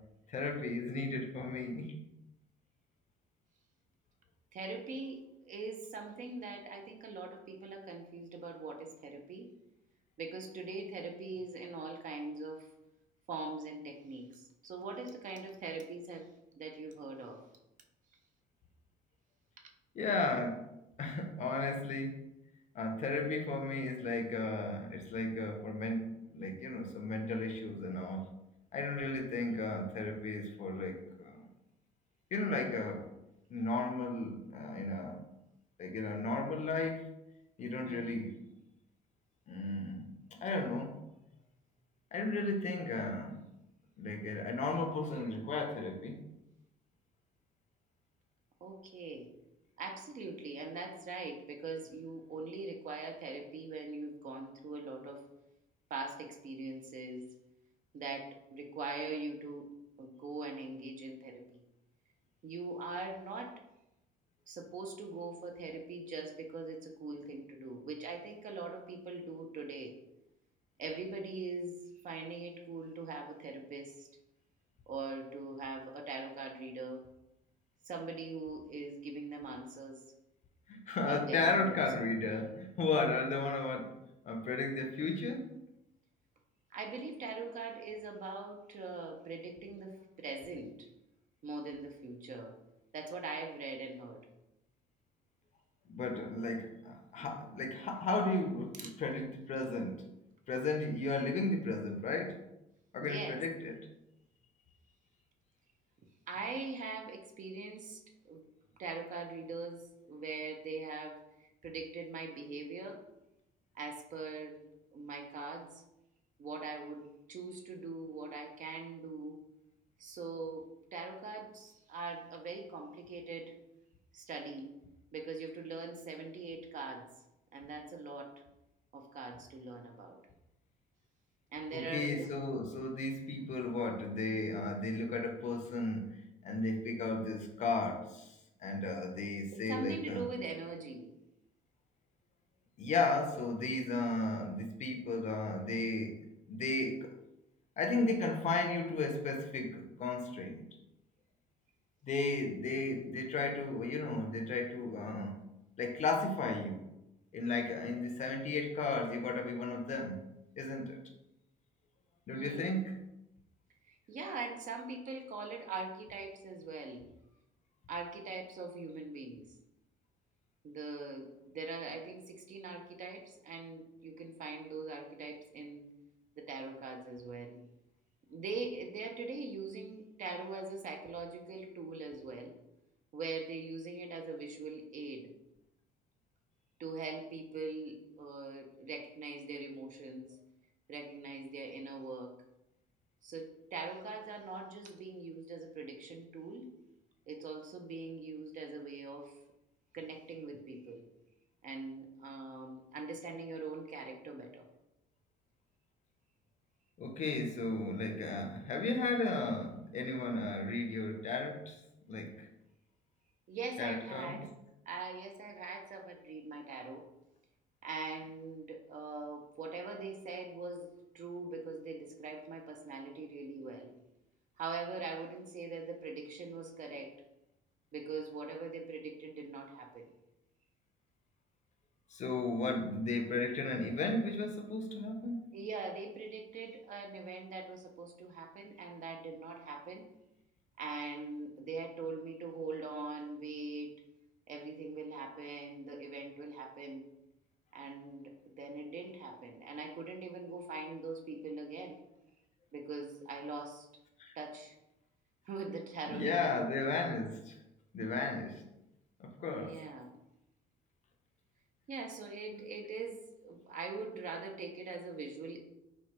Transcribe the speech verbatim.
Therapy is needed for me. Therapy is something that I think a lot of people are confused about what is therapy, because today therapy is in all kinds of forms and techniques. So, what is the kind of therapies that, that you've heard of? Yeah, honestly, uh, therapy for me is like uh, it's like uh, for men, like you know, some mental issues and all. I don't really think uh, therapy is for like uh, you know, like a normal uh, in a like in a normal life. You don't Mm-hmm. really. Mm, I don't know. I don't really think uh, like a, a normal person require therapy. Okay, absolutely, and that's right, because you only require therapy when you've gone through a lot of past experiences that require you to go and engage in therapy. You are not supposed to go for therapy just because it's a cool thing to do, which I think a lot of people do today. Everybody is finding it cool to have a therapist or to have a tarot card reader, somebody who is giving them answers about their Tarot card lives. reader. What are they one about uh, predict the future? I believe tarot card is about uh, predicting the present more than the future. That's what I've read and heard. But uh, like, uh, how, like how, how do you predict the present? Present, you are living the present, right? How can you Yes, predict it? I have experienced tarot card readers where they have predicted my behavior as per my cards, what I would choose to do, what I can do. So, tarot cards are a very complicated study because you have to learn seventy-eight cards, and that's a lot of cards to learn about. And there Okay, are, so so these people, what they uh, they look at a person and they pick out these cards and uh, they it's say something like, to do uh, with energy. yeah. So these uh, these people, uh, they they, I think they confine you to a specific constraint. they they they try to, you know, they try to uh, like classify you in like uh, in the seventy-eight cards you got to be one of them, isn't it? Don't you Hmm. think? Yeah, and some people call it archetypes as well. Archetypes of human beings. The there are I think sixteen archetypes, and you can find those archetypes in the tarot cards as well. They they are today using tarot as a psychological tool as well, where they're using it as a visual aid to help people uh, recognize their emotions, recognize their inner work. So tarot cards are not just being used as a prediction tool, it's also being used as a way of connecting with people and um, understanding your own character better. Okay, so like uh, have you had uh, anyone uh, read your tarot, like Yes, I've tarot had. cards? Uh, yes, I've had someone read my tarot, and uh, whatever they said was true because they described my personality really well. However, I wouldn't say that the prediction was correct because whatever they predicted did not happen. So what, they predicted an event which was supposed to happen? Yeah, they predicted an event that was supposed to happen and that did not happen. And they had told me to hold on, wait, everything will happen, the event will happen. And then it didn't happen. And I couldn't even go find those people again because I lost touch with the tarot Yeah, reader. they vanished. They vanished, of course. Yeah. Yeah, so it, it is, I would rather take it as a visual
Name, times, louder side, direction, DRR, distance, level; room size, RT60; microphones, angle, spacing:
voice 1, 0.3-1.9 19.9-20.6 21.0-22.2 22.7-28.3 28.7-31.5 32.3-33.1 33.5-35.2 35.8-37.0 37.6-38.4 39.5-40.0 40.3-41.0 42.1-43.4 44.0-46.2 80.7-83.9 84.2-85.5 95.9-100.0 100.5-102.4 102.9-103.8 131.7-136.1 136.4-138.3 138.6-140.2 142.8-146.1 146.5-147.1 147.8-150.6 152.0-155.4 155.8-156.8 157.3-160.2 160.6-161.0 162.3-162.9 207.0-211.8 212.1-212.5 213.8-214.4 232.1-235.5 254.2-254.3 256.1-257.6 257.9-258.6 259.2-259.7, left 3 dB, 45° left, 4 dB, 0.6 m, -35 dB
voice 2, 4.5-9.5 10.2-12.7 13.3-17.4 37.8-38.3 45.1-45.3 48.6-49.3 49.8-55.2 55.9-57.3 57.9-59.7 60.0-61.6 62.4-63.6 64.5-69.9 70.8-74.1 74.9-77.0 77.8-80.0 81.0-81.8 86.7-90.9 91.4-92.5 92.9-94.2 98.8-98.9 103.0-103.4 106.3-108.5 108.8-113.0 113.7-114.6 114.9-115.8 116.4-119.4 120.0-123.6 124.1-124.7 125.1-127.1 127.5-128.3 128.9-130.2 131.5-132.3 139.5-141.1 162.3-162.8 163.9-167.1 167.9-169.4 170.6-175.9 176.4-177.6 178.3-182.6 183.1-185.3 186.8-190.4 190.9-192.3 193.2-196.7 197.3-199.4 199.9-201.0 201.6-204.7 213.5-214.5 214.9-217.0 217.8-220.9 221.1-223.9 224.6-227.1 227.9-230.1 235.5-240.1 240.8-243.9 244.5-247.1 247.7-252.0 252.7-253.9 254.3-254.8 255.4-256.6 259.5-260.2 261.9-265.6, right 3 dB, 50° right, 4 dB, 0.6 m, -43 dB
4.3 x 2.2 x 2.9 m, 0.87 s
cardioid pair, 110°, 17 cm